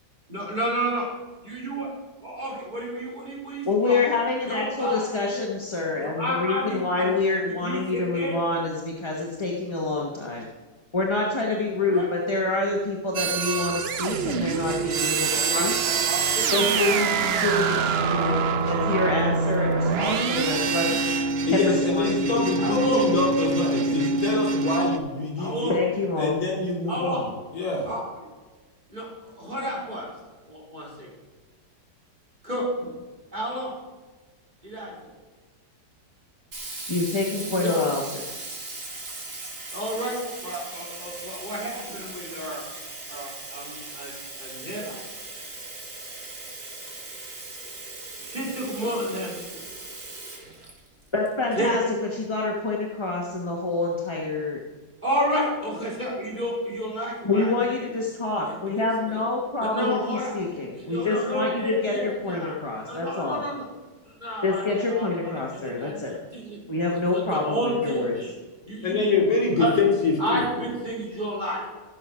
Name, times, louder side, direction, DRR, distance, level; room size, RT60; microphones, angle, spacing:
voice 1, 0.3-1.1 1.4-1.9 2.2-4.0 4.4-5.5 6.0-7.1 7.6-8.4 11.8-12.1 15.2-17.0 18.0-18.5 19.6-19.7 20.0-21.0 22.6-23.1 25.4-25.8 26.9-27.2 27.8-28.0 28.9-29.1 29.4-30.1 30.4-31.1 32.4-32.9 33.3-33.7 34.6-35.1 37.4-37.8 39.7-42.6 43.1-45.0 48.2-49.3 51.6-51.8 55.0-57.5 57.8-57.9 58.5-59.2 59.7-60.5 60.7-62.5 62.9-63.6 64.0-66.6 66.9-68.3 68.7-69.1 69.6-69.7 70.2-71.7, equal, 25° right, -5 dB, 4.4 m, -31 dB
voice 2, 3.7-10.4 10.9-15.7 16.5-17.1 17.4-21.2 21.5-22.5 25.7-26.4 36.9-38.3 51.1-54.6 57.2-63.4 64.4-66.2 66.7-68.2, left 3 dB, 20° left, -2 dB, 0.9 m, -27 dB
sound 1, 13.1-25.0, right 4 dB, 65° right, 0.6 m, -25 dB
voice 3, 21.5-25.7 26.2-27.2 27.5-27.9 68.8-70.4, left 3 dB, 55° left, -1 dB, 3.5 m, -25 dB
Sink (filling or washing), 36.5-51.3, right 2 dB, 45° right, 2.5 m, -39 dB
15.5 x 6.5 x 6.0 m, 1.3 s
omnidirectional pair, 1.9 m